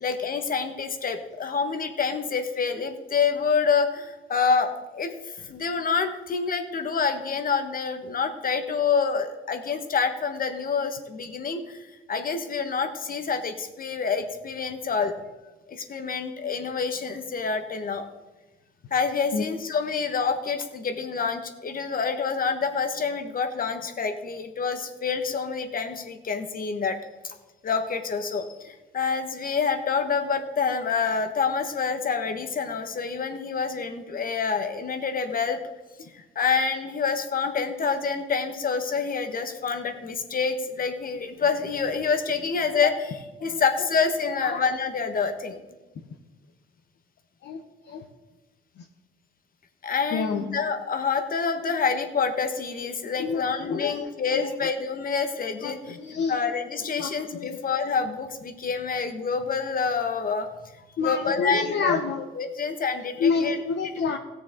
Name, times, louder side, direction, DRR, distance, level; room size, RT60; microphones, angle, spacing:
voice 1, 0.0-15.1 15.7-18.0 18.9-27.0 27.2-27.3 27.6-35.6 36.1-45.6 49.8-56.0 56.3-60.5 61.0-62.0 62.3-63.6, left 5 dB, 45° left, 7 dB, 1.4 m, -27 dB
voice 2, 50.1-50.6 53.2-54.5 55.6-56.4 56.9-57.6 61.0-62.2 63.2-64.2, left 5 dB, 65° left, 3 dB, 1.0 m, -28 dB
16.5 x 6.9 x 3.8 m, 1.1 s
cardioid pair, 90°, 20 cm